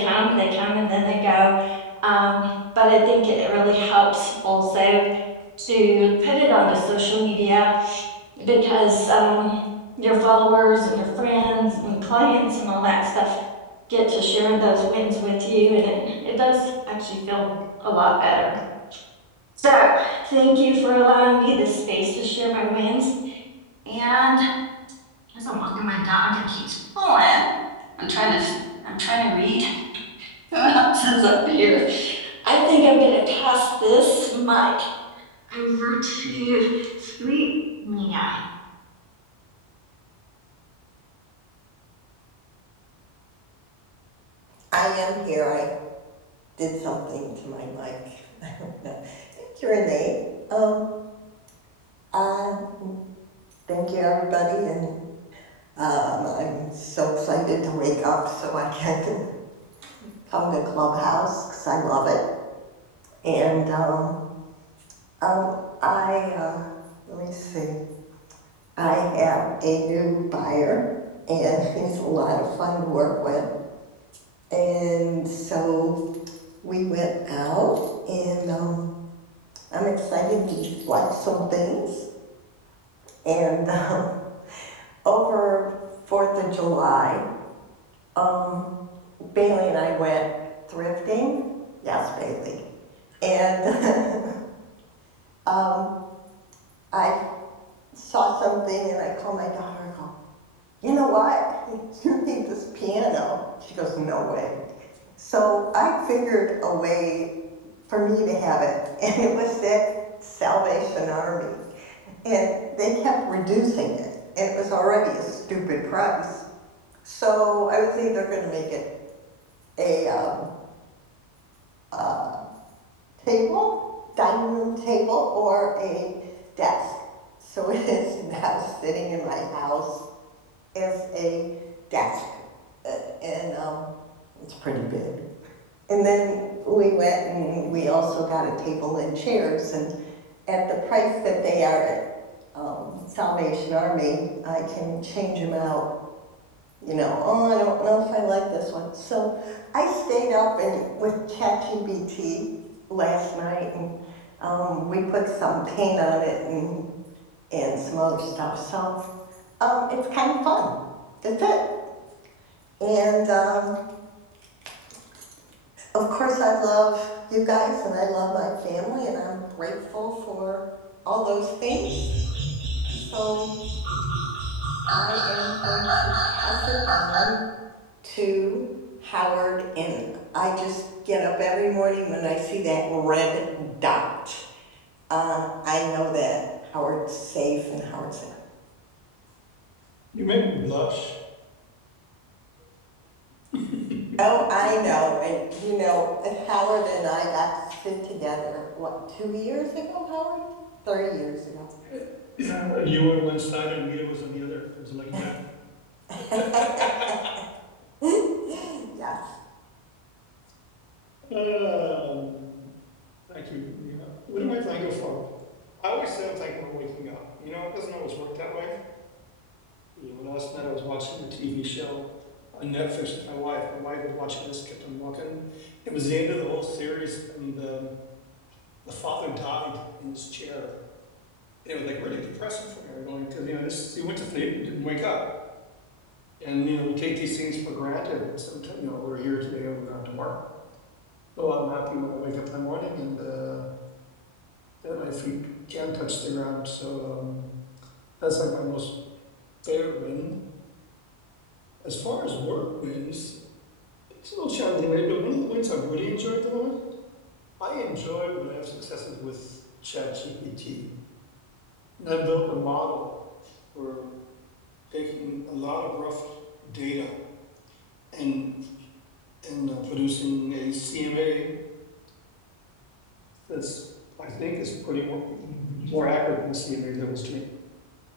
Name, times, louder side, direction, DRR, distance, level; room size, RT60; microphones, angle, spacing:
voice 1, 0.0-5.2 5.6-8.0 8.4-9.6 10.0-13.4 13.9-17.5 17.8-18.6 19.6-23.4 23.9-24.5 25.3-27.4 28.0-28.5 28.8-29.7 30.2-34.9 35.5-37.5 37.8-38.4, right 1 dB, 30° right, -3 dB, 0.3 m, -19 dB
voice 2, 44.7-45.7 46.6-50.2 50.5-50.8 52.1-52.9 53.7-55.0 55.3-55.4 55.8-59.3 59.8-60.0 60.3-62.2 63.2-64.1 65.2-66.7 67.1-67.8 68.8-70.9 71.3-73.4 74.5-76.0 76.6-78.9 79.7-82.0 83.2-84.1 84.5-85.7 86.1-87.3 88.2-88.6 89.4-90.3 90.7-91.4 91.8-92.6 93.2-94.4 95.5-95.9 96.9-97.2 97.9-100.1 100.8-104.6 105.2-107.3 107.9-109.8 110.2-111.9 112.2-114.1 114.4-116.4 117.1-118.8 119.8-120.4 121.9-122.4 123.2-123.7 124.2-126.1 126.6-126.9 127.4-130.0 130.7-131.5 131.9-132.2 132.8-133.9 134.6-135.1 135.9-140.1 140.5-142.0 142.5-145.9 146.8-152.5 152.9-156.8 157.5-159.0 159.6-160.7 161.2-161.6 162.8-163.8 165.8-170.6 171.1-172.1 173.0-173.5 174.9-177.4 178.0-178.7 179.0-180.0 180.3-184.4 185.1-186.4 186.7-188.3 194.2-197.5 197.8-200.4 200.8-201.7 205.1-205.3 206.1-206.4 206.8-206.9 208.0-209.2, right 2 dB, 85° right, -1 dB, 1.0 m, -24 dB
sound 1, 171.7-177.3, right 2 dB, 60° right, 0.7 m, -26 dB
voice 3, 190.1-191.2 193.5-193.8 195.5-195.7 201.8-202.1 202.4-205.3 206.2-207.3 211.2-212.7 213.3-215.2 215.8-218.8 220.0-222.0 222.5-227.9 228.9-230.7 231.7-235.2 236.4-240.4 241.4-243.7 244.8-245.4 245.7-247.4 248.2-249.0 249.6-250.3 251.8-253.4 254.1-256.8 257.6-260.9 262.0-263.1 263.4-264.1 264.9-266.4 266.6-267.2 268.1-268.5 269.4-271.5 273.5-273.9 274.2-277.4, left 2 dB, 60° left, -1 dB, 0.5 m, -29 dB
3.2 x 2.1 x 3.1 m, 1.2 s
omnidirectional pair, 1.2 m